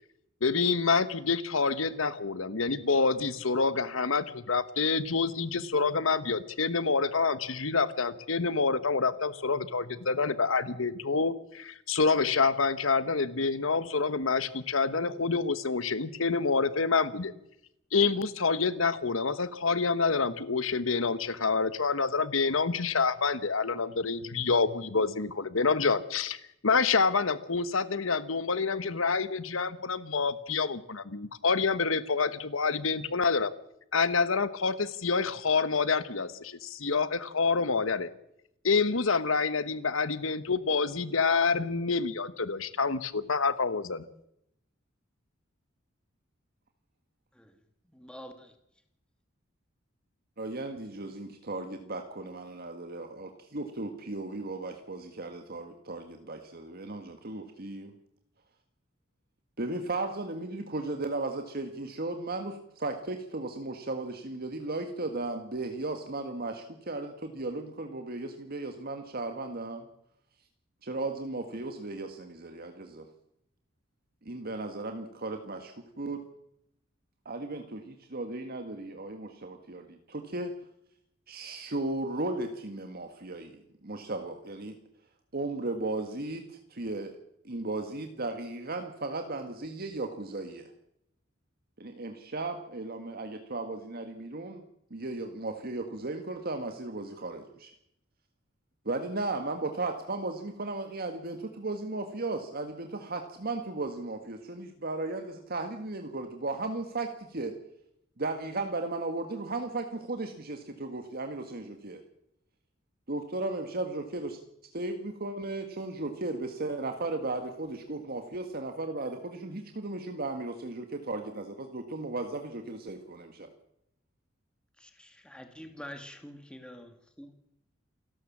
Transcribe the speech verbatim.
ببین من تو دک تارگت نخوردم، یعنی بازی سراغ همتون رفته جز اینکه سراغ من بیاد. ترن معارفم هم چجوری رفتم؟ ترن معارفم و رفتم سراغ تارگت زدن به علی بنتو، سراغ شهروند کردن بهنام، سراغ مشکوک کردن خود حسین حسین. این ترن معارفه من بوده. امروز تارگت نخوردم، مثلا کاری هم ندارم تو اوشن بهنام چه خبره، چون از نظرم بهنام که شهرونده الانم داره اینجوری یابویی بازی میکنه. بهنام جان من شهروندم، کنسرت نمیدم، دنبال اینم که رأی به جمع کنم مافیا بکنم بیرون. کاری هم به رفاقت تو با علی بنتو ندارم. از نظرم کارت سیاه خار مادر تو دستشه، سیاه خار و مادره. امروز هم رأی ندیم به علی بنتو بازی در نمیاد داداش. تموم شد، من حرفمو زدم. بابا رایندی جز اینکه تارگت بک کنه منو نداره. آه، کی گفته رو پی او وی با بک بازی کرده تار... تارگت بک زده؟ بهنام جان تو گفتی؟ ببین فرزانه میدونی کجا دلم ازت چرکین شد؟ من رو فکتایی که تو واسه مشتبه داشتی میدادی لایک دادم. بهیاس من رو مشکوک کرده، تو دیالوگ میکنی با بهیاس، میگی بهیاس من شهروندم، چرا آدز مافیایی واسه بهیاس نمیذاری علیرضا؟ این به نظرم کارت مشکوک بود. علی بنتو هیچ داده ای نداری آقای مشتبه تیاردی، تو که شورول تیم مافیایی مشتبه، یعنی عمر بازیت توی این بازی دقیقاً فقط به اندازه یه یاکوزاییه. یعنی امشب اعلام اگه تو بازی نری بیرون میگه یا مافیا یاکوزایی میکنه، تا مسیر بازی خارج میشه. ولی نه، من با تو حتما بازی میکنم. این علی بنتو تو بازی مافیاست، علی بنتو حتما تو بازی مافیاست، چون هیچ برایند اصلا تحلیلی نمیکنه. تو با همون فکتی که دقیقاً برای من آورده، رو همون فکت رو خودش میشه که تو گفتی امیر حسین جوکر. دکترم امشب جوکر رو استیو میکنه، چون جوکر به سه نفر بعد خودش گفت مافیا، سه نفر بعد خودشون هیچ کدومشون به امیر حسین جوکر تارگت نزد. پس دکتر موظف جوکر رو سیو کنه امشب. عجیب مشکوک اینا. خوب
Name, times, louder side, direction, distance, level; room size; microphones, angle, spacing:
voice 1, 0.4-17.3 17.9-33.5 33.9-38.1 38.6-44.1, left 4 dB, 90° left, 1.2 m, -27 dB
voice 2, 47.9-48.6 124.8-127.3, equal, 5° left, 2.2 m, -47 dB
voice 3, 50.4-57.9 59.6-69.9 70.8-73.1 74.2-76.2 77.2-80.5 81.3-84.8 85.3-87.2 87.4-90.7 91.8-94.6 94.9-97.7 98.8-107.6 108.2-112.0 113.1-114.4 114.7-123.5, right 2 dB, 50° right, 1.7 m, -36 dB
28.0 x 13.0 x 7.3 m
head